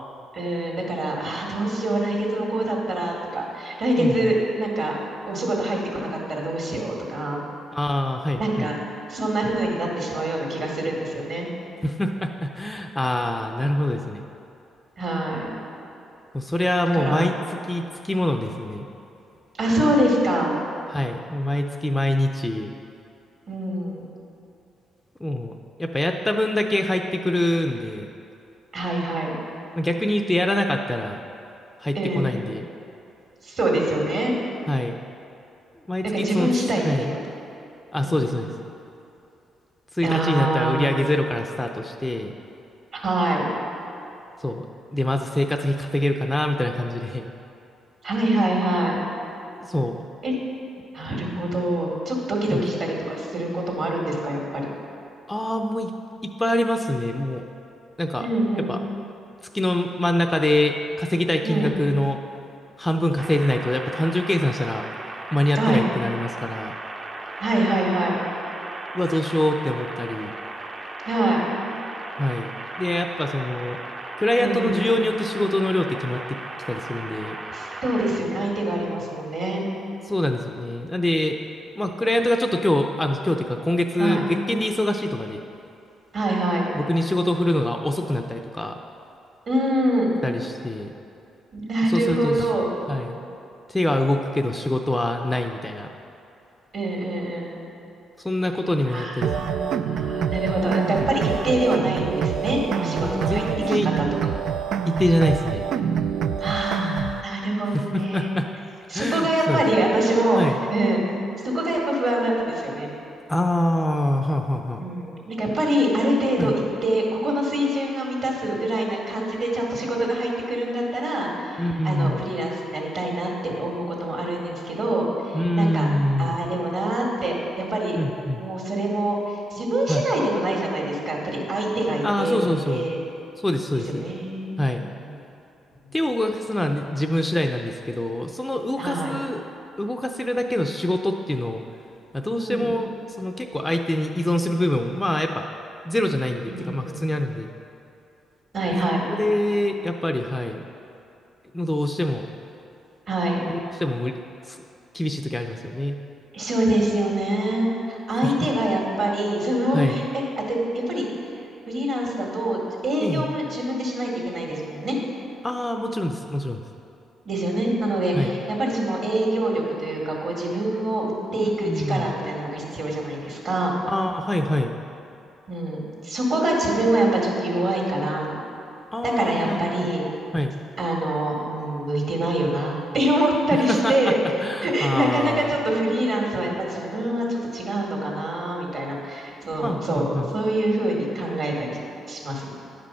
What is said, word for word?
うーん、だから、ああ、どうしよう、来月もこうだったらとか、来うんうん。月なんかお仕事入ってこなかったらどうしようとか、ああ、はい、はい。なんかそんな風になってしまうような気がするんですよね。ああ、なるほどですね。はい。もうそれはもうだから、毎月つきものですね。あ、そうですか。はい。もう毎月毎日、うん。もう、やっぱやった分だけ入ってくるんで、はいはい。まあ逆に言うとやらなかったら入ってこないんうん。で、そうですよね。はい。毎なんか自月そのつ、分次第っはい。ていうこと。あ、そうです、そうです。ついたちになったら売り上げゼロからスタートして、はい。そう。で、まず生活費稼げるかな、みたいな感じで、はいはいはい。そえ、なるほど。ちょっとドキう。ドキしたりとかすることもあるんですか、やっぱり。ああ、もうい、いっぱいありますね。もう、なんか、うんうんやっぱ、うん。月の真ん中で稼ぎたい金額うん。の半分稼いでないと、やっぱ単純計算したら間に合ってないってなりはい。ますから、はいはいはうわ、どうしようって思ったり、い。ははい。で、やっぱその、クライい。アントの需要によって仕事の量って決まってきたりするんで、そうですよね。相手がありますもんね。そうなんですよね。なんで、まあ、クライアントがちょっと今日、あの、今日っていうか今月、月はい。件で忙しいとかで、はいは僕に仕事を振るのが遅くなったりとかい。うん。したりして、なるそうすると、ほど。はい。手が動くけど仕事はないみたいな、うんうんうん。そんなことにもなったりする。なるほど。なんかやっぱり一定ではないんですね。お仕事の入ってき全然い方とかも。一定じゃないですね。ああ、なるほどね。そこがやっぱりそうです。私も、はい。うん、そこがやっぱ不安だったんですよね。ああ、はあ、はあ、はうん、なんかやっぱりある程あ。はい。度一定、ここの水準が満たすぐらいな感じでちゃんと仕事が入ってくるんだったら、うん、うあの、フリーん、ランスになりたいなって思うこともあるんですけど、うん。うなんか、ーん。ああ、でもなーって、やっぱりうん、うん。もうそれも自分次はい。第でもないじゃないですか。やっぱり相手がいああ、そうて、そうそう。で、そうです、そうですよです。ね。はい。手を動かすのはね自分次第なんですけど、その動かす、はい。動かせるだけの仕事っていうのを、まあどうしてうん。も、その結構相手に依存する部分も、まあやっぱゼロじゃないんで、っていうかまあ普通にあるんで、はいそこはで、やっぱり、はい、もうどうしても、い。はどうい。しても無理、す厳しい時ありますよね。そうですよね。相手がやっぱり、その、はい。え、あと、やっぱり、フリーランスだと、営業もええ。自分でしないといけないですもんね。ああ、もちろんです。もちろんです。ですよね。なので、はい。やっぱりその営業力というか、こう自分を売っていくうん。力みたいなのが必要じゃないですか。ああ、はい、はい。うん。そこが自分はやっぱちょっと弱いから、あだからやっぱり、あ、はい。あの、うん、向いてないよなって思ったりして、なかなかちょっとフあリーランスはやっぱ自分はちょっと違うのかなみたいな、そあ、はう、あ、はそう、あ、はそういうふうに考えたりします。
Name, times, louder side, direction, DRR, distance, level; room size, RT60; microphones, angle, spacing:
voice 1, 0.3-4.9 5.3-7.4 8.4-8.7 9.1-11.5 15.0-15.5 16.9-17.3 19.6-20.6 23.5-24.0 28.7-29.3 31.9-32.3 33.4-34.3 36.1-36.8 38.0-38.5 40.0-40.9 42.9-43.5 48.0-49.0 50.2-50.3 50.9-54.6 58.2-58.7 61.4-61.7 65.6-65.8 67.4-68.2 71.1-71.5 74.4-75.0 77.5-79.6 84.0-84.2 86.1-86.7 89.5-90.1 91.6-92.7 96.7-97.6 98.8-103.4 103.8-104.0 106.4-108.3 108.9-110.4 110.7-111.0 111.4-112.9 114.8-125.9 126.2-128.0 128.4-133.0 133.9-134.6 134.9-135.1 138.8-139.1 142.4-142.7 146.5-147.1 148.5-149.0 153.1-153.4 156.3-160.0 160.5-161.0 161.7-162.6 162.8-165.0 167.3-173.7 175.5-178.4 179.0-180.1 180.8-184.2 184.6-191.8 192.1-192.5, right 1 dB, 55° right, -1 dB, 2.1 m, -25 dB
voice 2, 4.0-4.3 7.7-8.7 11.8-14.3 16.3-17.3 17.7-18.9 20.9-22.7 25.2-25.5 25.8-28.1 29.8-31.2 31.8-32.7 34.7-34.9 35.9-36.5 36.8-37.2 37.9-38.5 39.9-42.3 44.4-44.6 44.9-47.3 49.6-50.0 52.5-52.6 55.3-55.9 56.2-57.4 58.0-58.3 58.7-58.8 59.5-62.2 62.8-64.9 65.3-66.7 68.9-70.3 72.2-72.5 72.8-73.8 74.2-76.2 76.7-77.4 80.1-81.4 81.7-85.4 86.7-88.8 90.2-90.9 91.9-92.5 92.9-93.2 93.7-95.9 98.2-99.5 103.0-103.9 104.9-105.6 107.7-108.5 108.9-109.6 110.3-110.6 113.3-114.8 116.4-116.6 121.6-122.2 125.3-126.4 128.0-128.4 129.9-130.1 132.0-132.9 133.4-134.1 134.6-134.8 135.9-139.5 139.8-141.6 142.1-142.9 143.2-145.5 145.8-147.5 149.1-150.6 151.5-152.2 153.5-154.2 154.5-154.6 154.9-156.0 158.2-158.3 159.7-160.0 163.0-163.3 165.4-166.6 168.1-168.3 171.4-172.1 173.9-174.8 178.9-179.9 180.3-180.5 183.7-184.1 184.4-185.5 189.6-190.3, left 1 dB, 15° left, 4 dB, 0.5 m, -25 dB
sound 1, 63.2-78.2, right 2 dB, 30° right, 0.7 m, -36 dB
sound 2, 99.2-107.2, right 8 dB, 70° right, 0.3 m, -26 dB
10.0 x 5.2 x 5.6 m, 2.7 s
cardioid pair, 90°, 0 cm